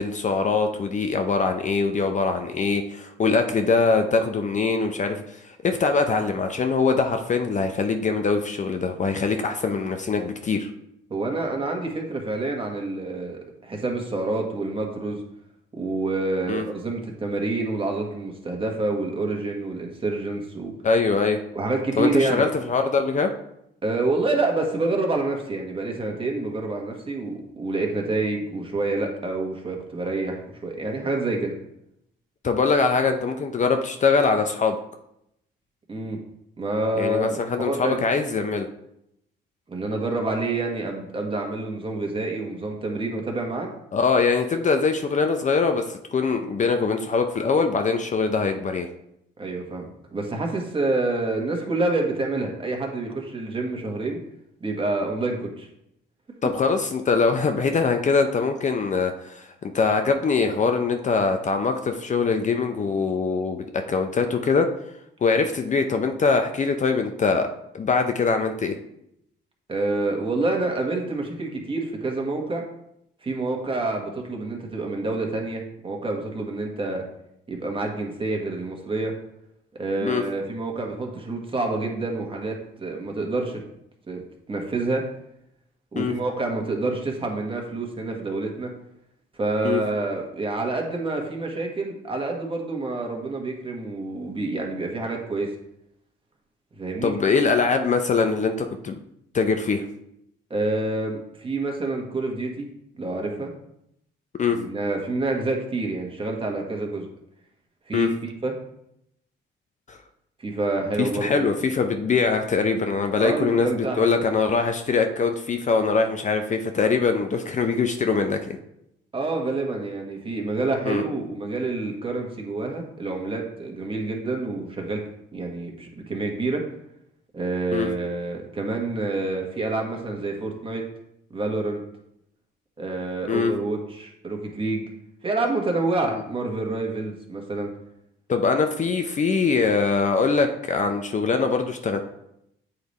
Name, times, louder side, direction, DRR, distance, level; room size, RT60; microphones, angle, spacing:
voice 1, 0.0-10.7 16.5-16.6 20.8-21.4 22.0-23.3 32.4-34.8 37.0-38.7 43.9-48.9 56.4-64.7 65.2-67.5 67.7-68.8 80.0-80.2 86.0-86.2 89.6-89.8 97.0-98.9 99.3-99.8 104.4-104.6 107.9-108.1 109.9-110.0 111.0-118.6 120.9-121.0 127.7-127.9 133.3-133.5 138.3-142.0, left 4 dB, 40° left, 6 dB, 0.6 m, -23 dB
voice 2, 11.1-15.2 15.7-20.7 21.5-22.4 23.8-31.5 35.9-36.2 36.6-38.0 39.7-43.7 49.4-54.2 54.6-55.7 69.7-72.6 73.2-77.0 77.5-79.1 79.7-83.6 84.1-84.2 84.5-85.0 85.9-88.7 89.4-95.5 96.8-97.1 100.5-102.7 102.9-103.5 104.5-107.1 107.9-108.5 110.4-111.5 113.2-114.2 119.1-125.0 125.3-126.6 127.3-130.8 131.3-131.8 132.8-134.8 135.2-137.7, right 2 dB, 25° right, 1 dB, 1.4 m, -27 dB
8.0 x 3.4 x 4.1 m, 0.78 s
cardioid pair, 90°, 20 cm